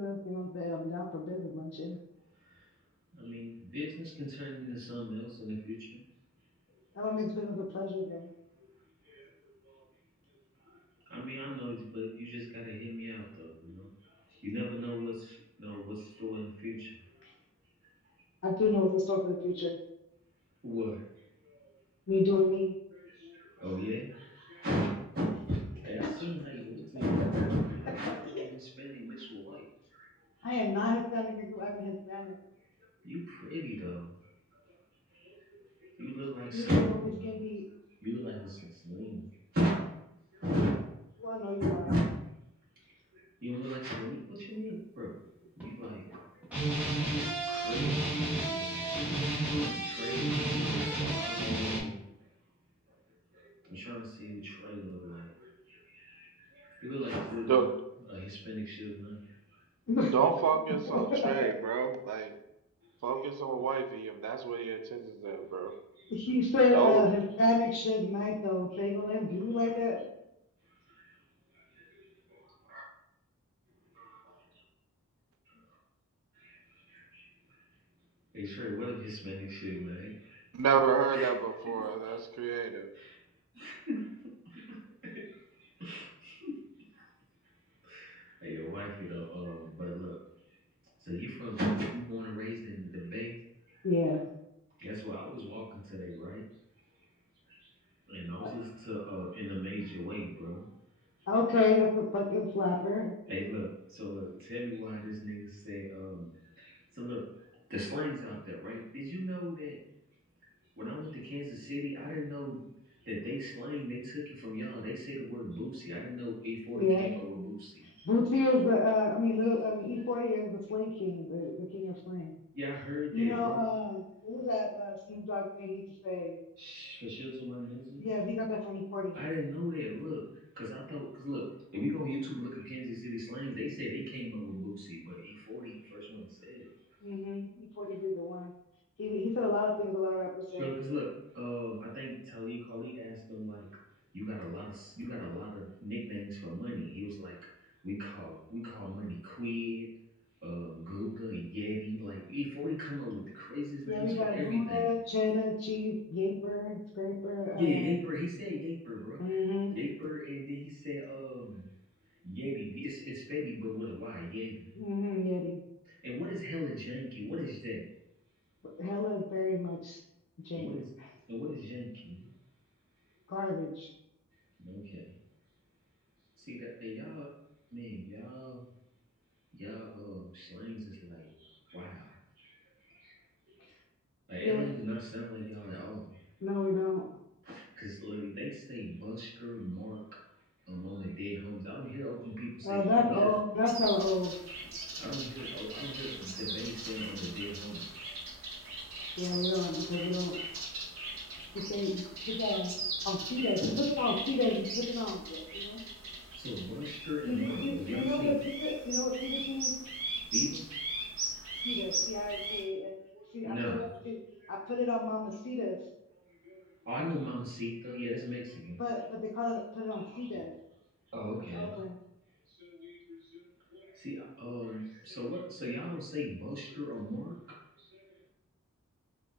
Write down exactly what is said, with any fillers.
Iemand bij om later beter van je. I mean, business concerning the sawmills in the future. That makes me a pleasure then. I mean, I know, but you just gotta hear me out though, you know? You never know what's, you know, what's store in the future. I do know what's store in the future. What? Me doing me. Oh yeah? Hey, I seen how you look at me. Hispanic mixed with white. I am not Hispanic, I'm Hispanic. You pretty though. You look like some. You look like some Celine. Well, no, you are. You look like Celine? What you mean, bro? You like crazy. Crazy. I'm trying to see what Trey look like. You look like a, a Hispanic shit, man. Don't focus on Trey, bro. Like, focus on wifey if that's where your attention's at, bro. She said uh, Hispanic shit night though. Trey gonna let you like that? Hey Trey, what if Hispanic shit, man? Never heard that before. That's creative. Hey, your wifey though, uh, but look, so you from, you born and raised in the Bay? Yeah. Guess what? I was walking today, right? And I was listening to uh, In a Major Way, bro. Okay, that's a fucking flapper. Hey, look, so look, tell me why this nigga said, um, so look, the slang's out there, right? Did you know that when I went to Kansas City, I didn't know that they slang, they took it from y'all. They say the word Boosie. I didn't know E forty yeah. came over Boosie. Boosie is the, uh, I mean, little, I mean, E forty is the slang king, the, the king of slang. Yeah, I heard that. You know, um, what was that uh, Snoop Dogg thing he used to say? For shelter one music? Yeah, he got that from E forty. I didn't know that. Look, because I thought, because look, if you go on YouTube and look at Kansas City slangs, they say they came up with Boosie, but E forty, the first one said it. Mm-hmm. E forty did the one. He, he said a lot of things a lot of rappers say. Because look, um, I think Talib Kweli asked him, like, you got a lot of, you got a lot of nicknames for money. He was like, we call, we call money Quid, uh, Googa, Yeti, like E forty come up with the craziest yeah, names for everything. Yeah, Cheddar, Chief, Yaper, Scraper. Yeah, um, Yaper, he said Yaper, bro. Mm-hmm. Yaper, and then he said, um, Yeti. It's, it's Fetty, but with a Y, Yeti. Mm-hmm, Yeti. And what is hella janky? What is that? Hella is very much janky. What is, and what is janky? Garbage. Okay. See that, hey, y'all, man, y'all, y'all, uh, slangs is like, wow. Like, yeah. It does not sound like y'all at all. No, we don't. Cause like, they say Buster, Mark, among the dead homies. I don't hear open people say. Oh, that's old. That's how old. I don't hear, I don't hear the debate saying on the dead homies. Yeah, we don't, because we don't. We say, we got on T V, we put it on T V, we put it on, you know? So, Buster and Mark, you, you, you know what T V, you know what T V means? Beef? T V, C I T A. No. I put it on Mamacitas. Oh, I know Mamacita. Yeah, that's Mexican. But but they call it, put it on Cita. Oh, okay. okay. See, um, so what? So y'all don't say Buster or Mark?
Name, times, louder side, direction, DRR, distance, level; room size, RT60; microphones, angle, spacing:
voice 1, 0.0-2.0 6.9-8.3 18.4-19.8 22.1-22.7 30.4-32.4 36.5-36.8 37.2-37.6 41.2-41.9 59.9-60.1 60.9-61.5 66.1-70.1 93.8-94.2 98.4-98.5 101.3-103.1 116.7-117.1 118.0-122.3 123.1-126.4 128.0-129.2 137.0-138.5 139.0-140.7 153.9-157.9 159.2-159.8 164.8-165.6 168.6-170.0 170.4-170.7 173.3-173.9 184.4-184.7 186.4-187.1 192.6-194.3 199.2-200.4 201.5-202.7 203.0-205.8 207.3-209.7 211.5-212.9 213.3-214.2 214.5-215.8 218.8-220.5 221.5-221.9, left 3 dB, 55° left, -2 dB, 0.4 m, -31 dB
voice 2, 3.1-6.0 8.1-8.2 8.5-8.7 9.0-9.8 10.6-10.8 11.1-17.3 20.6-21.7 22.9-24.9 25.1-30.1 30.4-30.5 32.2-32.3 32.8-34.8 35.1-37.3 38.0-39.9 40.3-40.7 41.4-42.0 43.1-45.2 45.6-46.4 47.3-52.3 53.3-57.7 58.1-59.6 65.7-66.1 70.9-71.2 71.5-72.8 73.9-74.2 74.5-74.6 75.5-75.8 76.3-77.6 78.3-80.4 81.1-81.3 81.8-82.2 82.9-83.2 83.5-84.1 84.4-84.8 85.0-86.5 86.9-87.1 87.8-90.2 91.0-93.4 93.7-93.9 94.8-96.4 97.5-97.7 98.1-100.7 103.3-109.8 110.7-112.6 113.0-118.1 122.5-123.6 126.6-128.1 129.1-131.4 131.7-136.7 140.5-141.1 141.3-143.7 144.1-147.4 147.8-149.9 150.4-154.9 157.5-159.4 159.7-161.7 162.2-164.8 165.8-167.8 170.5-170.9 171.3-172.3 174.6-175.1 176.4-177.3 177.7-178.6 179.6-183.2 184.3-186.2 187.4-190.0 190.7-193.3 195.0-198.2 198.7-198.8 203.5-203.8 206.3-208.3 210.3-210.8 211.3-211.5 213.1-214.0 214.2-214.7 215.2-215.8 216.3-218.8 219.9-220.4 221.1-221.8 222.5-228.2, left 1 dB, 45° right, -7 dB, 1.0 m, -39 dB
sound 1, 44.8-44.9 45.4-46.1 46.4-51.8, right 2 dB, 5° right, 0.6 m, -32 dB
voice 3, 60.1-62.3 63.0-65.7 66.7-67.0 80.5-82.9, right 6 dB, 85° right, 8 dB, 0.3 m, -30 dB
sound 2, 193.7-212.6, right 2 dB, 65° right, 0.7 m, -39 dB
4.2 x 2.3 x 2.3 m, 0.80 s
head